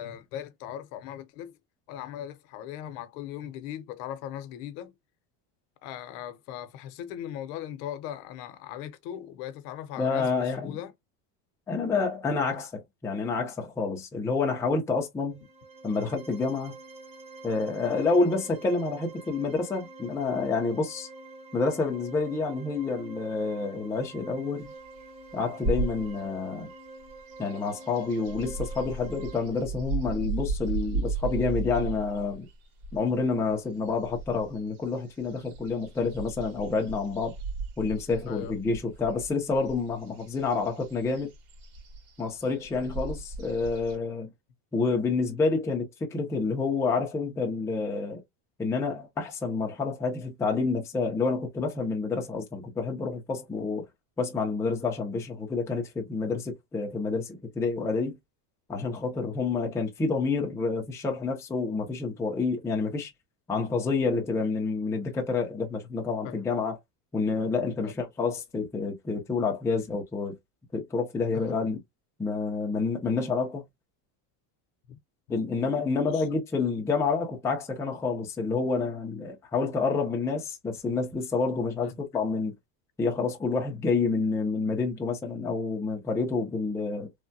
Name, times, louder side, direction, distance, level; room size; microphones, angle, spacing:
voice 1, 0.0-1.6 1.9-4.9 5.8-10.9 38.3-38.5 66.2-66.4 67.8-67.9 71.3-71.7 74.9-75.0 76.1-76.2 81.8-82.0, left 10 dB, 80° left, 0.8 m, -39 dB
voice 2, 10.0-10.8 11.7-15.4 15.8-16.8 17.4-21.1 21.5-24.7 25.3-26.7 27.4-32.5 32.9-37.4 37.8-41.3 42.2-44.3 44.7-48.2 48.6-53.9 54.2-58.2 58.7-63.1 63.5-66.8 67.1-70.4 70.7-71.8 72.2-73.6 75.3-82.5 83.0-87.1, left 4 dB, 5° left, 0.4 m, -28 dB
sound 1, 15.3-29.4, right 3 dB, 15° right, 0.8 m, -47 dB
Birds Austria Waldviertel, 24.6-26.3 26.7-43.9, right 3 dB, 70° right, 1.9 m, -36 dB
3.3 x 2.1 x 2.6 m
cardioid pair, 150°, 47 cm